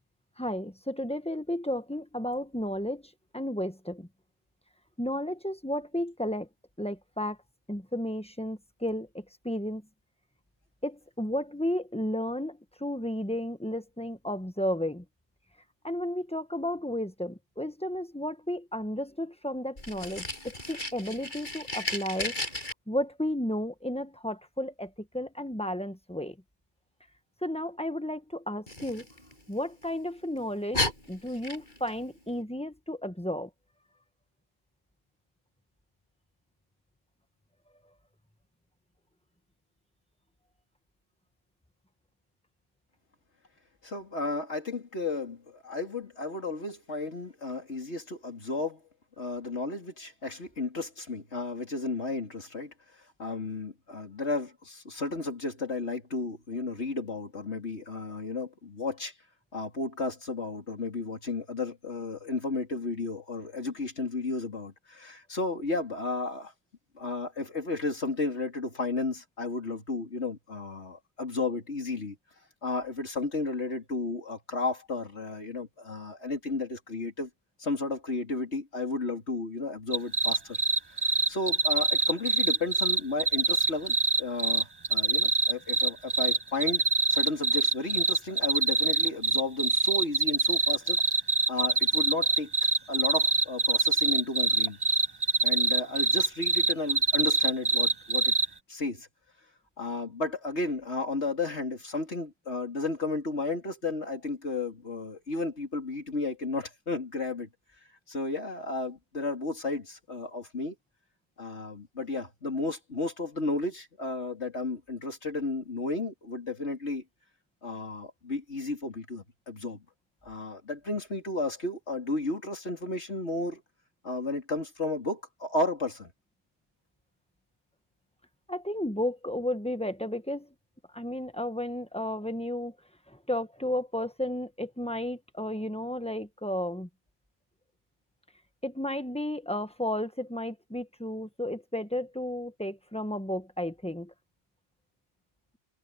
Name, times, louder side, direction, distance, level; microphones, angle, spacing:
voice 1, 0.4-3.0 3.3-4.1 5.0-6.5 6.8-7.4 7.7-9.8 10.8-15.0 15.8-22.3 22.9-26.4 27.4-29.1 29.5-30.8 31.1-33.5 128.5-130.5 130.9-132.7 133.1-136.9 138.6-144.1, left 1 dB, 5° left, 1.0 m, -33 dB
Fire, 19.8-22.7 28.7-29.9 30.4-30.5 30.7-31.9, left 2 dB, 45° left, 6.9 m, -34 dB
voice 2, 43.8-48.8 49.2-52.7 53.2-59.1 59.5-66.5 67.0-72.2 72.6-77.3 77.6-80.6 81.3-86.8 87.1-91.0 91.5-94.8 95.4-98.4 98.7-99.1 99.8-107.5 108.1-110.8 111.4-117.0 117.6-119.8 120.2-123.6 124.0-126.1, left 3 dB, 70° left, 3.8 m, -33 dB
sound 1, 79.9-98.5, right 3 dB, 25° right, 0.8 m, -24 dB
omnidirectional pair, 1.2 m